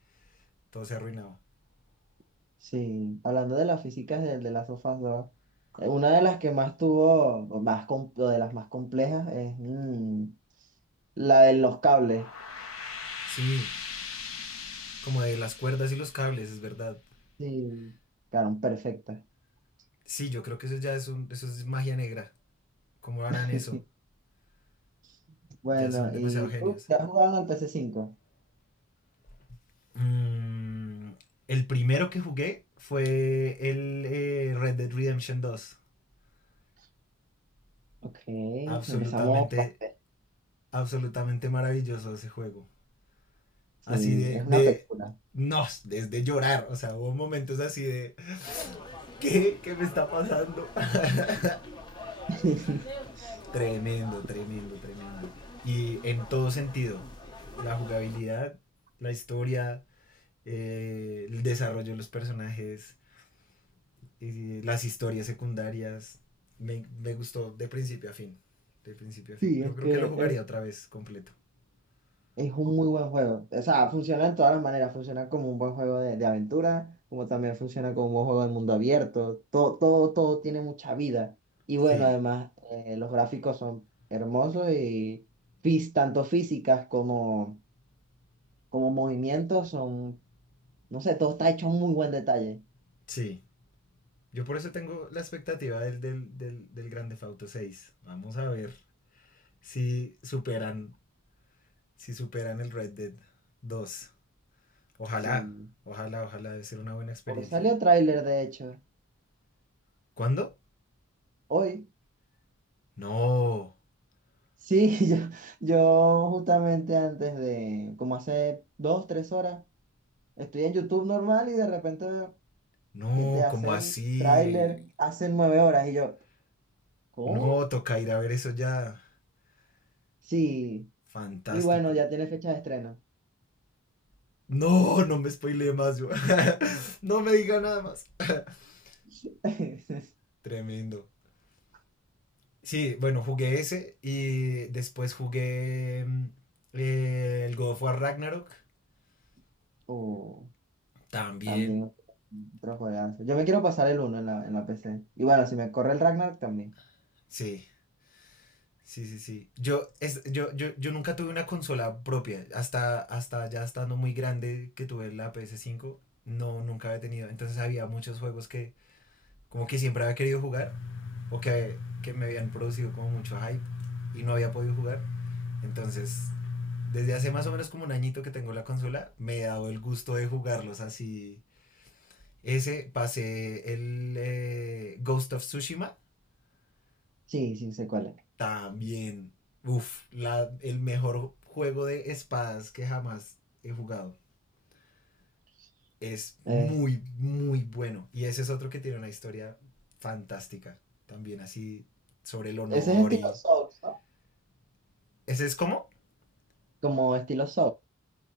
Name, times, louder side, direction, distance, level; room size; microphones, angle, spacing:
voice 1, 0.7-1.4 13.3-13.7 15.0-17.0 20.1-22.3 23.0-23.8 25.7-26.8 29.9-31.2 31.5-35.7 38.7-39.7 40.7-42.6 43.9-44.8 45.3-48.8 49.2-51.6 52.7-52.8 53.5-55.4 55.6-57.1 57.6-58.6 59.0-59.8 60.5-63.2 64.2-66.1 66.6-68.4 68.8-71.2 81.9-82.1 93.1-93.4 94.3-98.8 99.6-100.9 102.0-103.2 103.6-104.1 105.0-105.5 105.9-107.7 110.2-110.5 113.0-113.7 122.9-124.8 127.2-129.0 131.1-132.0 134.5-138.9 140.4-141.0 142.6-146.3 146.7-148.6 151.1-151.8 157.3-157.7 158.9-166.0 166.3-168.7 169.5-170.7 171.3-171.8 172.0-173.6 174.1-175.0 175.6-176.2 176.9-181.4 182.4-185.9 188.4-189.3 189.6-193.2 193.6-194.1 196.0-199.5 200.0-200.7 201.1-201.8 202.3-203.4 205.3-205.9, left 2 dB, 40° left, 1.0 m, -31 dB
voice 2, 2.7-5.3 5.7-10.3 11.2-12.3 17.4-17.9 18.3-19.2 23.3-23.8 25.6-28.1 38.3-39.5 39.8-39.9 43.9-44.6 45.0-45.1 52.3-52.9 53.2-53.3 69.4-70.4 72.4-81.3 81.7-83.8 84.1-85.2 85.6-87.6 88.7-90.2 90.9-92.6 105.3-105.5 107.3-108.8 111.5-111.9 114.7-119.6 120.4-122.3 123.2-123.9 124.2-126.2 127.2-127.6 130.3-130.9 131.5-133.0 139.2-140.1 149.9-150.5 151.5-151.9 152.3-156.7 187.3-188.2 196.5-196.7 202.7-204.0 206.8-207.7, right 3 dB, 40° right, 0.6 m, -26 dB
sound 1, 11.9-17.2, left 6 dB, 90° left, 1.0 m, -40 dB
sound 2, 48.4-58.2, left 2 dB, 20° left, 0.7 m, -44 dB
sound 3, 170.6-177.6, left 4 dB, 60° left, 0.5 m, -35 dB
5.1 x 2.7 x 2.9 m
head